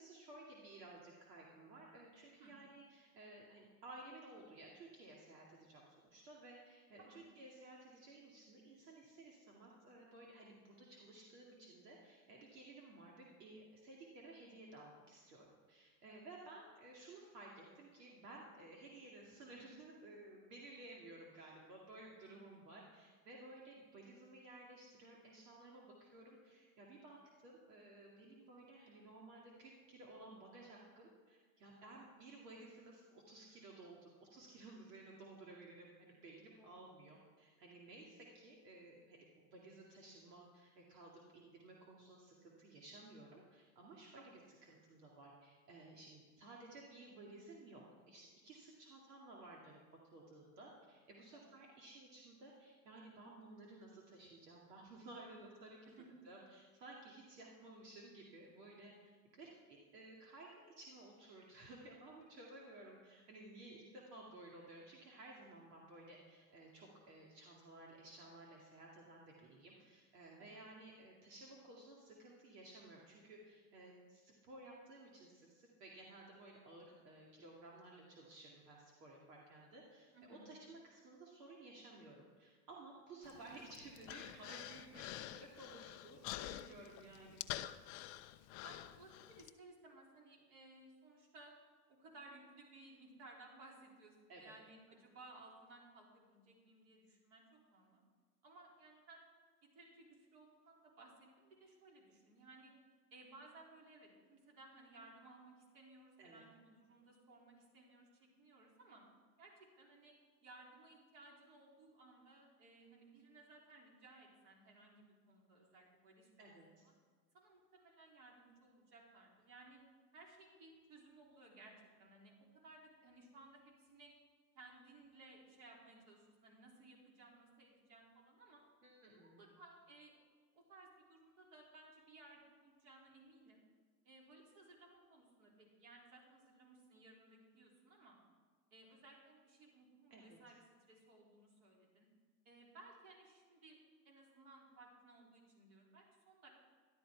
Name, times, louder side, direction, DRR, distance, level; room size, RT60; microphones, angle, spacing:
voice 1, 0.0-39.2 39.5-44.2 44.6-49.8 50.0-55.8 56.2-58.9 59.3-87.4 94.3-94.6 106.2-106.4 116.4-116.8 128.8-129.4 140.1-140.4, right 2 dB, 75° right, -2 dB, 2.4 m, -56 dB
voice 2, 22.2-22.7 31.8-32.0 36.6-37.0 44.2-44.4 51.3-51.4 55.8-56.1 70.4-70.5 80.1-80.5 83.2-83.3 88.6-91.5 91.9-98.0 98.4-99.2 99.6-102.7 103.1-109.0 109.4-110.1 110.4-116.9 117.3-119.8 120.1-121.7 122.0-122.4 122.6-124.1 124.5-128.6 129.1-130.1 130.5-133.6 134.0-138.2 138.7-142.1 142.4-143.8 144.0-146.5, right 2 dB, 50° right, -2 dB, 3.9 m, -61 dB
Human voice, 83.2-89.5, left 13 dB, 35° left, 0.4 m, -48 dB
12.5 x 11.5 x 4.6 m, 1.5 s
hypercardioid pair, 120°, 48 cm